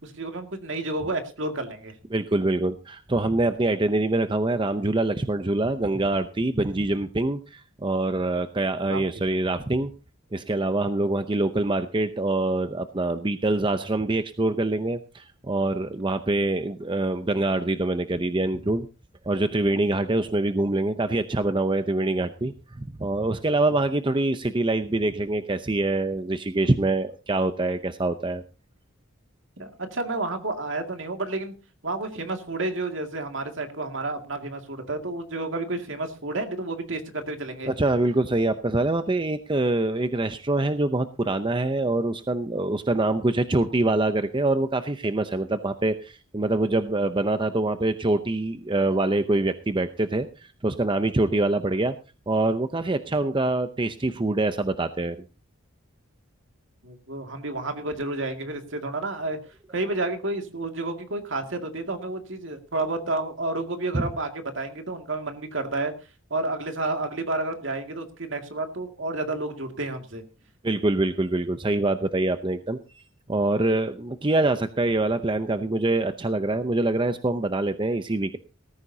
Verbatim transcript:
उसकी जगह पे हम कुछ नई जगहों को एक्सप्लोर कर लेंगे। बिल्कुल बिल्कुल। तो हमने अपनी आइटिनरी में रखा हुआ है राम झूला, लक्ष्मण झूला, गंगा आरती, बंजी जंपिंग और कया ये सॉरी राफ्टिंग। इसके अलावा हम लोग वहाँ की लोकल मार्केट और अपना बीटल्स आश्रम भी एक्सप्लोर कर लेंगे, और वहाँ पे गंगा आरती तो मैंने कर ही दिया इंक्लूड, और जो त्रिवेणी घाट है उसमें भी घूम लेंगे, काफ़ी अच्छा बना हुआ है त्रिवेणी घाट भी। और उसके अलावा वहाँ की थोड़ी सिटी लाइफ भी देख लेंगे कैसी है, ऋषिकेश में क्या होता है, कैसा होता है। अच्छा, मैं वहाँ को आया तो नहीं हूँ, बट लेकिन वहाँ कोई फेमस फूड है जो, जैसे हमारे साइड को हमारा अपना फेमस फूड होता है, तो उस जगह का भी कोई फेमस फूड है तो वो भी टेस्ट करते हुए चलेंगे। अच्छा, बिल्कुल सही आपका सवाल है। वहाँ पे एक एक रेस्टोरेंट है जो बहुत पुराना है, और उसका उसका नाम कुछ है चोटी वाला करके, और वो काफ़ी फेमस है। मतलब वहाँ पे, मतलब वो जब बना था तो वहाँ पे चोटी वाले कोई व्यक्ति बैठते थे, तो उसका नाम ही चोटी वाला पड़ गया, और वो काफ़ी अच्छा उनका टेस्टी फूड है ऐसा बताते हैं। हम भी वहां भी बहुत जरूर जाएंगे फिर। इससे थोड़ा ना कहीं पे जाके कोई उस जगह की कोई खासियत होती है तो हमें वो चीज थोड़ा बहुत औरों को भी अगर हम आके बताएंगे तो उनका भी मन भी करता है, और अगले साल अगली बार अगर हम जाएंगे तो उसकी नेक्स्ट बार तो और ज्यादा लोग जुड़ते हैं हमसे। बिल्कुल बिल्कुल बिल्कुल सही बात बताई आपने एकदम। और किया जा सकता है, ये वाला प्लान काफ़ी मुझे अच्छा लग रहा है। मुझे लग रहा है इसको हम बना लेते हैं इसी वीकेंड।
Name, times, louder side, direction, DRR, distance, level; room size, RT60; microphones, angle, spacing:
voice 1, 0.0-1.9 8.8-9.0 23.5-23.8 29.6-31.5 31.8-37.7 56.8-59.4 59.7-65.9 66.3-70.2, right 2 dB, 60° right, 6 dB, 2.2 m, -30 dB
voice 2, 2.1-9.9 10.3-18.9 19.3-28.4 37.7-51.9 52.3-55.2 63.9-64.1 70.6-73.0 73.3-78.4, right 2 dB, 25° right, 10 dB, 0.6 m, -25 dB
19.0 x 14.0 x 2.8 m, 0.31 s
head